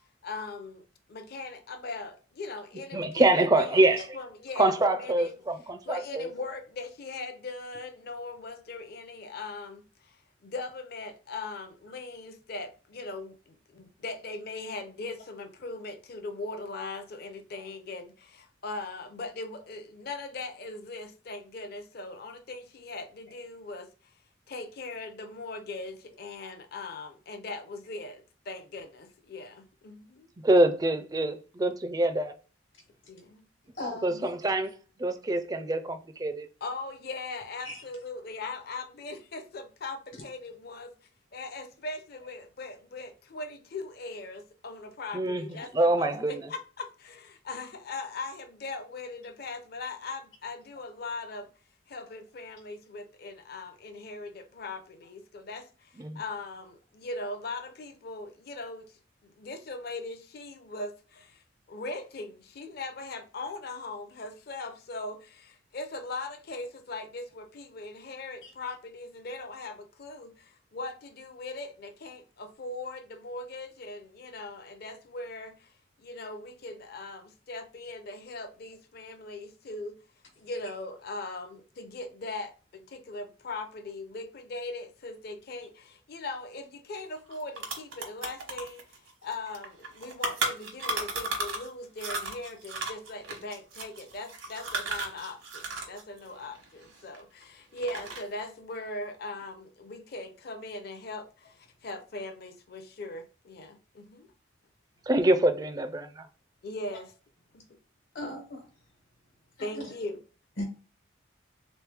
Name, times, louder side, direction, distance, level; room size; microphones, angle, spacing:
voice 1, 0.2-3.9 4.1-5.3 5.9-23.9 24.5-30.3 33.1-33.5 36.6-40.9 41.3-51.5 51.9-61.4 61.7-75.7 76.0-80.0 80.4-89.0 89.2-104.3 106.6-107.1 107.5-107.7 109.6-110.2, left 3 dB, 55° left, 0.6 m, -40 dB
voice 2, 2.9-4.2 4.6-6.3 30.4-32.3 34.0-36.5 45.1-46.5 56.0-56.2 105.1-106.3, right 2 dB, 20° right, 0.4 m, -25 dB
voice 3, 33.8-34.2 37.6-37.8 68.4-68.5 106.9-107.0 108.1-108.7 109.6-109.9 110.6-110.7, left 1 dB, 70° left, 1.2 m, -37 dB
Ice cube - Munching, 87.0-87.1 87.3-91.7 92.0-96.0 96.3-97.4 97.8-98.4, right 3 dB, 80° right, 1.1 m, -34 dB
3.4 x 3.1 x 3.4 m
head